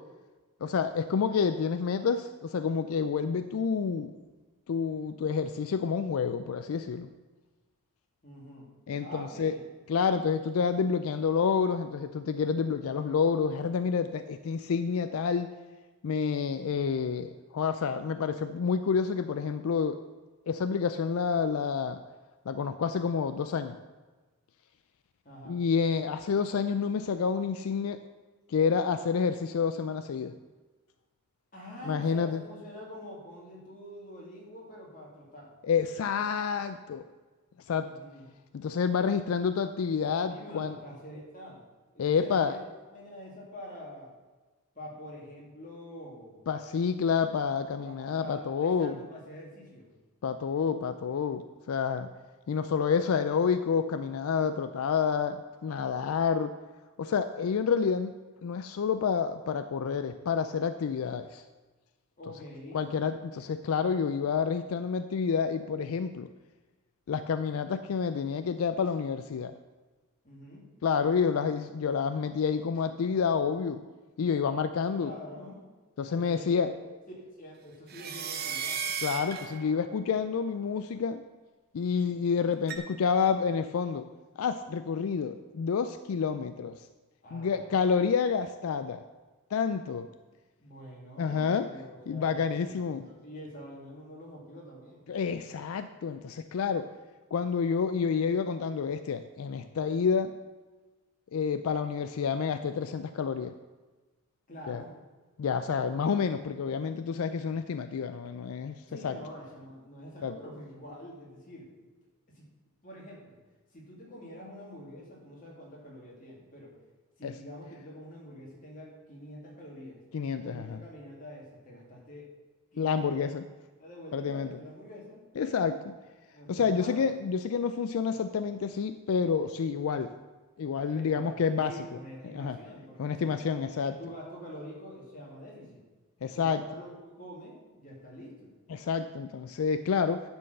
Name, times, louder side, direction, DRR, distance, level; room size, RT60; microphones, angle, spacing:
voice 1, 0.6-4.1 4.7-7.1 8.9-9.5 9.9-15.5 16.0-20.0 20.5-22.0 22.5-23.8 25.5-28.0 28.5-30.3 31.9-32.4 35.7-37.0 37.7-37.9 38.5-40.7 42.0-42.6 46.5-49.0 50.2-52.1 52.5-56.5 57.0-58.1 58.4-61.4 62.7-66.3 67.1-69.6 70.8-73.8 74.2-75.1 76.0-76.7 79.0-81.2 81.7-84.1 84.4-86.8 87.3-89.0 89.5-90.1 91.2-91.7 92.1-93.1 95.1-96.9 97.3-100.3 101.3-103.5 104.7-104.8 105.4-108.8 109.0-109.2 110.2-110.3 117.2-117.3 120.1-120.8 122.8-123.4 124.1-124.5 125.4-125.9 126.5-130.1 130.6-131.7 132.2-132.6 133.0-134.0 136.2-136.6 138.7-140.2, left 6 dB, 80° left, 10 dB, 0.4 m, -29 dB
voice 2, 8.2-8.7 9.0-9.7 25.2-25.6 31.5-35.5 37.8-38.3 40.2-41.6 41.9-42.6 42.9-44.1 44.7-46.4 48.0-49.9 62.2-62.9 70.2-70.7 75.0-75.7 76.1-76.8 77.1-78.8 87.2-87.9 90.6-95.1 104.5-105.0 108.9-111.9 112.3-112.4 112.8-113.4 113.7-116.7 117.2-122.3 122.7-123.2 123.8-125.2 126.3-127.1 130.9-133.4 133.8-135.8 136.3-138.5, equal, 40° left, -3 dB, 2.3 m, -46 dB
sound 1, 77.9-80.0 82.7-82.8, right 7 dB, 45° right, 0.8 m, -35 dB
10.5 x 4.5 x 6.6 m, 1.3 s
head